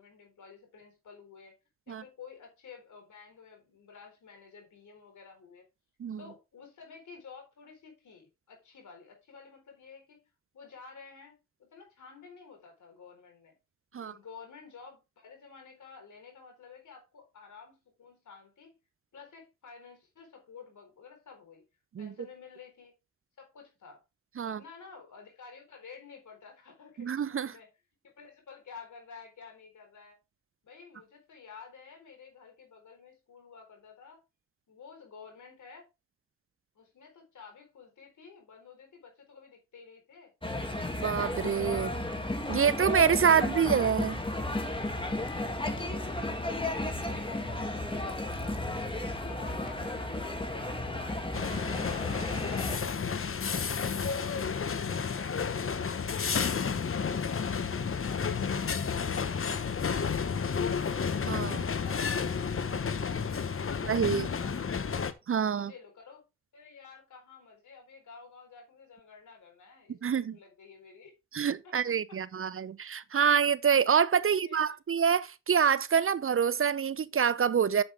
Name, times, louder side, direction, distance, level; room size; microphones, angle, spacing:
voice 1, 0.0-1.5 1.9-5.7 6.2-11.4 11.7-13.5 13.9-18.8 19.1-21.7 22.0-22.9 23.4-24.0 24.4-27.7 28.0-30.2 30.6-34.2 34.7-35.9 36.7-40.3 43.3-44.0 45.0-46.5 46.9-48.8 49.2-53.4 53.8-57.4 57.7-61.0 61.7-63.8 64.2-65.0 65.5-66.3 66.5-71.1 71.6-71.7 72.1-72.2 74.2-74.8, left 5 dB, 70° left, 4.1 m, -51 dB
voice 2, 27.0-27.5 41.0-41.9 42.5-44.2 61.3-61.7 63.8-64.3 65.3-65.7 70.0-70.4 71.3-77.8, right 7 dB, 45° right, 0.7 m, -26 dB
sound 1, 40.4-52.8, left 1 dB, 15° left, 2.4 m, -33 dB
sound 2, 51.3-65.1, left 6 dB, 45° left, 1.1 m, -31 dB
8.6 x 7.2 x 3.4 m
supercardioid pair, 40°, 31 cm